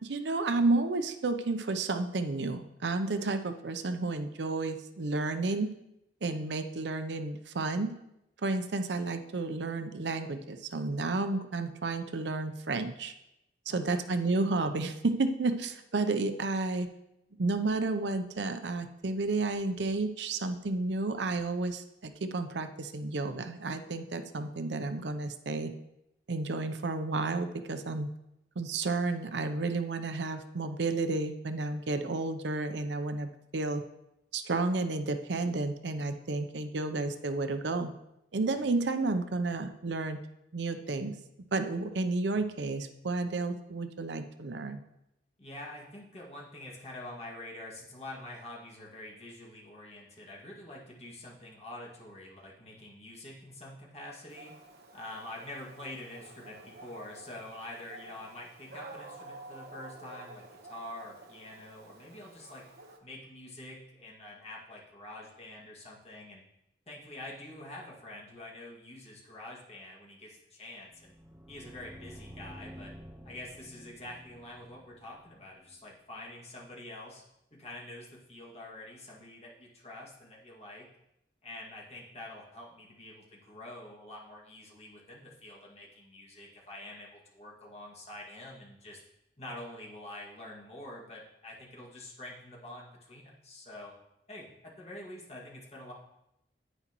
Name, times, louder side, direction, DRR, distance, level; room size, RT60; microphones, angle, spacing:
voice 1, 0.0-5.7 6.2-8.0 8.4-13.1 13.7-16.9 17.4-25.7 26.3-28.1 28.6-33.8 34.3-37.9 38.3-40.2 40.5-41.1 41.5-44.8, right 3 dB, 85° right, 9 dB, 0.6 m, -31 dB
voice 2, 13.7-14.1 38.5-38.7 45.4-54.6 54.9-62.7 63.0-66.4 66.9-71.1 71.5-72.9 73.2-77.2 77.5-80.9 81.4-89.0 89.4-93.9 94.3-95.9, left 1 dB, 35° left, -4 dB, 2.0 m, -46 dB
Dog, 54.3-63.0, right 2 dB, 65° right, 1.0 m, -50 dB
sound 1, 70.9-75.9, equal, 5° right, 0.6 m, -50 dB
9.8 x 9.1 x 3.0 m, 0.85 s
head